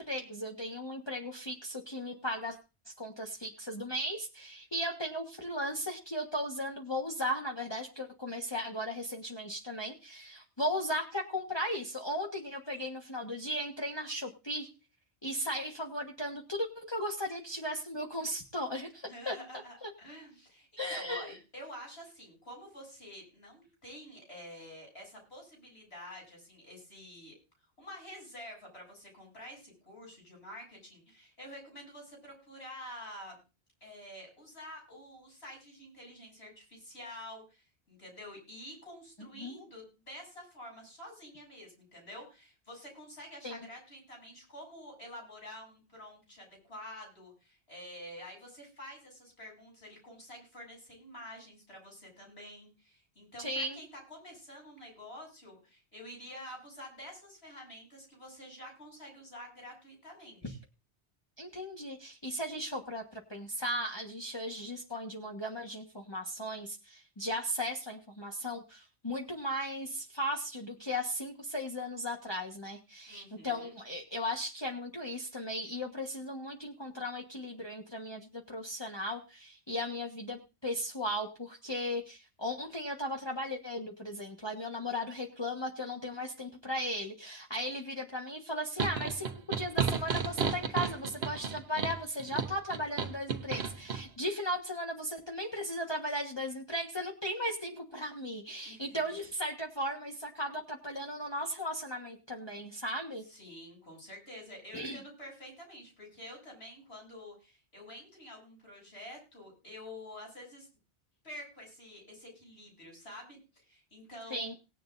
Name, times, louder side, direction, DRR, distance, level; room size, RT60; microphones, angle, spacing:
voice 1, 0.0-2.6 2.8-14.7 15.2-19.4 19.8-19.9 20.8-21.4 39.4-39.7 43.4-43.6 53.4-53.8 61.4-103.2 104.7-105.0 114.3-114.5, equal, 25° left, 1 dB, 1.5 m, -36 dB
voice 2, 19.1-27.4 27.8-33.4 33.8-60.6 73.1-73.8 98.6-99.0 103.2-110.7 111.2-114.5, left 1 dB, 65° left, 0 dB, 7.9 m, -48 dB
sound 1, 88.8-94.0, right 5 dB, 65° right, 1.1 m, -33 dB
19.0 x 10.5 x 2.6 m, 0.30 s
omnidirectional pair, 1.1 m